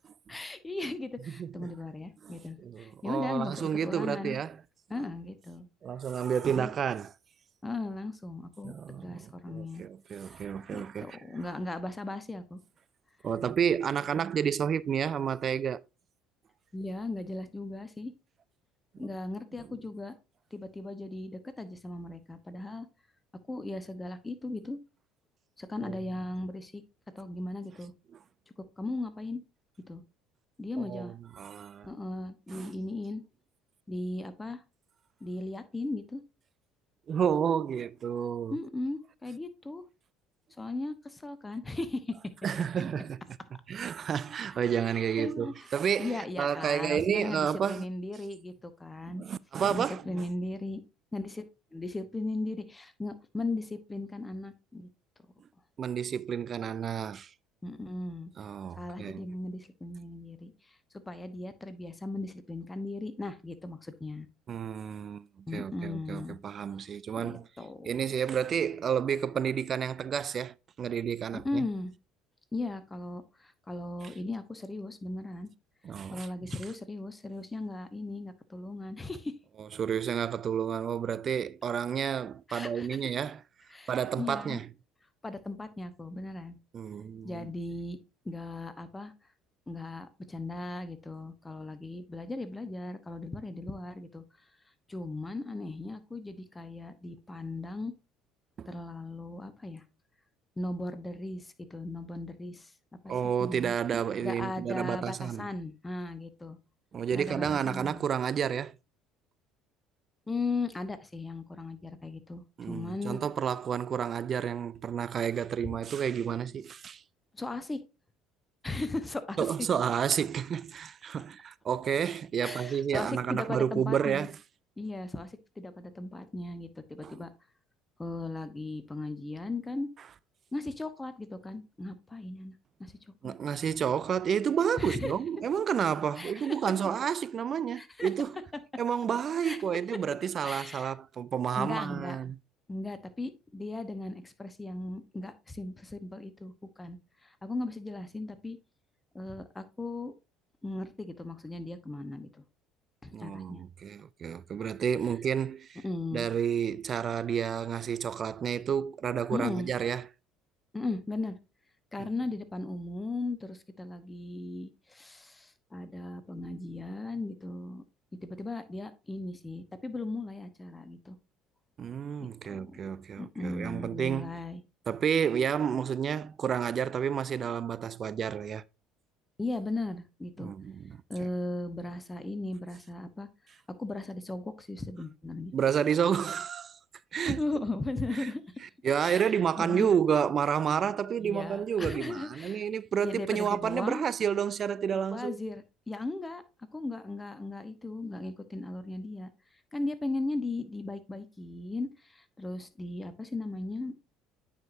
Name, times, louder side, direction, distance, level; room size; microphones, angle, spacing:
voice 1, 0.3-4.4 4.9-5.7 6.5-6.7 7.6-9.9 10.2-10.4 10.7-12.6 16.7-18.1 19.0-20.1 20.5-22.9 23.5-24.8 25.6-26.8 27.1-27.9 28.8-29.4 29.9-30.0 30.6-31.1 31.8-33.2 33.9-34.6 35.2-36.2 38.5-39.8 40.6-42.2 42.8-42.9 45.2-45.5 46.0-49.3 49.7-50.8 51.1-54.9 57.6-58.3 58.8-60.5 61.1-64.3 65.5-66.4 66.8-66.9 67.2-68.1 71.3-71.9 72.5-75.5 76.1-79.3 82.5-83.1 83.7-84.6 85.2-86.6 87.2-88.0 88.2-89.1 89.7-94.2 94.9-97.9 98.7-99.8 100.6-103.1 103.4-103.7 104.2-106.6 107.1-108.0 110.3-113.2 117.3-117.8 118.6-119.4 122.4-124.3 124.8-127.3 128.0-129.9 130.5-133.4 134.8-135.1 136.2-136.6 137.8-138.1 139.4-139.6 140.4-140.9 141.5-142.2 142.7-148.6 149.1-150.1 150.6-152.4 153.0-153.6 155.8-156.3 159.3-159.7 160.7-161.4 161.9-167.8 168.2-171.2 172.2-172.8 173.2-174.6 179.4-180.5 181.1-183.3 183.7-185.5 187.2-188.4 189.0-189.3 189.6-189.9 191.2-192.6 193.0-194.0 195.1-196.4 196.7-199.3 199.7-203.9, left 2 dB, 15° left, 1.0 m, -37 dB
voice 2, 1.3-1.7 2.2-4.6 5.8-7.1 8.6-11.2 13.2-15.8 25.8-26.0 30.8-31.9 32.5-32.7 37.1-38.6 42.4-43.2 43.7-47.9 49.1-50.2 55.8-57.3 58.4-59.3 64.5-67.5 67.8-71.6 75.8-76.3 79.6-83.4 83.9-84.7 86.7-87.5 98.6-98.7 103.1-105.5 106.9-108.8 112.6-117.0 119.4-124.4 127.0-127.2 133.2-138.4 138.8-142.4 153.1-155.8 156.1-160.1 162.0-162.1 171.8-174.3 174.9-178.6 180.4-181.3 185.5-186.7 187.1-187.4 188.2-188.3 188.8-195.4, right 8 dB, 45° right, 0.3 m, -30 dB
9.1 x 5.0 x 2.7 m
hypercardioid pair, 65°, 0 cm